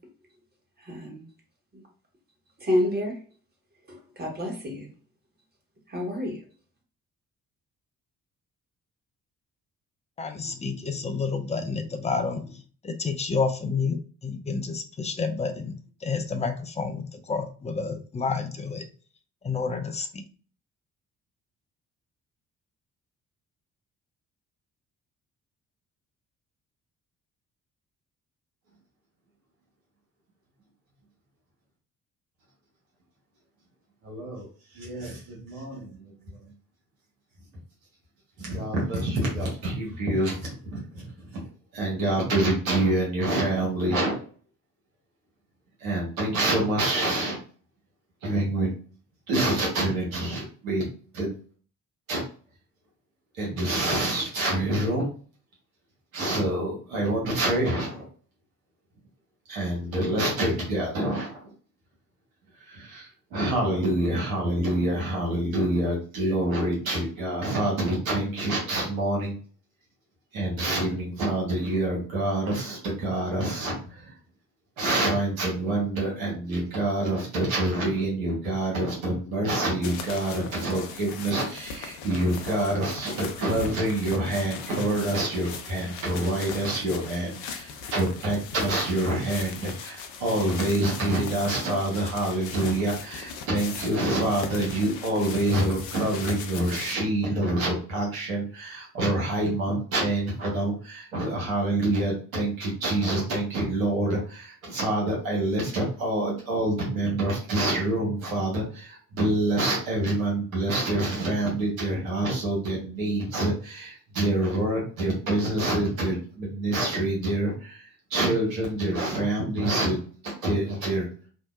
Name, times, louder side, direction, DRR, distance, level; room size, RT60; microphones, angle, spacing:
voice 1, 0.8-1.2 1.7-1.8 2.6-3.2 3.9-4.9 5.9-6.4, left 1 dB, 25° right, 0 dB, 1.2 m, -29 dB
voice 2, 10.2-12.4 12.8-14.0 14.2-15.7 16.0-18.8 19.4-20.1, left 4 dB, 15° left, 6 dB, 0.4 m, -29 dB
voice 3, 34.0-34.5 34.7-36.1 38.4-41.4 41.7-44.2 45.8-47.4 48.2-48.7 49.3-50.8 51.1-51.3 52.1-52.2 53.4-55.1 56.1-58.1 59.5-61.5 62.7-69.3 70.3-74.1 74.8-121.1, right 1 dB, 80° right, -4 dB, 0.9 m, -27 dB
sound 1, 79.8-96.9, left 5 dB, 65° left, 0.6 m, -39 dB
2.7 x 2.1 x 2.3 m, 0.41 s
figure-of-eight pair, 45°, 40 cm